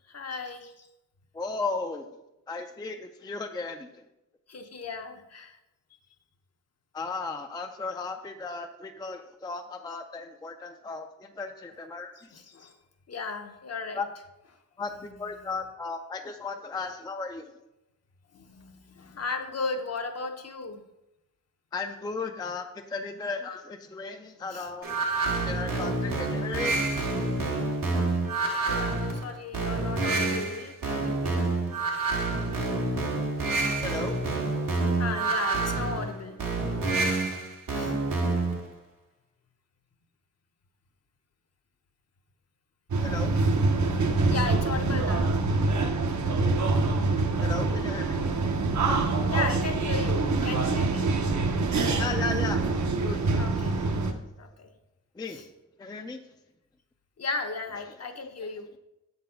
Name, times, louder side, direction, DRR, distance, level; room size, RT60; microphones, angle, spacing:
voice 1, 0.1-0.9 4.5-5.6 12.3-12.7 13.1-14.1 14.9-15.6 18.3-20.8 24.5-24.7 28.6-31.5 35.0-36.4 37.7-37.9 44.3-45.3 49.3-51.3 53.3-53.8 54.4-54.7 55.3-55.5 57.2-58.7, left 4 dB, 50° left, 6 dB, 0.8 m, -36 dB
voice 2, 1.3-2.0 2.5-3.9 6.9-12.1 13.9-14.0 14.8-14.9 15.2-17.5 21.7-24.9 25.4-26.7 33.8-34.2 43.0-43.4 47.4-48.2 52.0-52.6 53.0-53.2 55.2-55.4 55.8-56.2, left 4 dB, 15° left, 5 dB, 0.3 m, -35 dB
sound 1, 24.8-38.6, right 3 dB, 90° right, 1.7 m, -28 dB
sound 2, 42.9-54.1, right 3 dB, 60° right, 0.7 m, -25 dB
7.4 x 4.0 x 5.6 m, 0.93 s
wide cardioid pair, 155°, 32 cm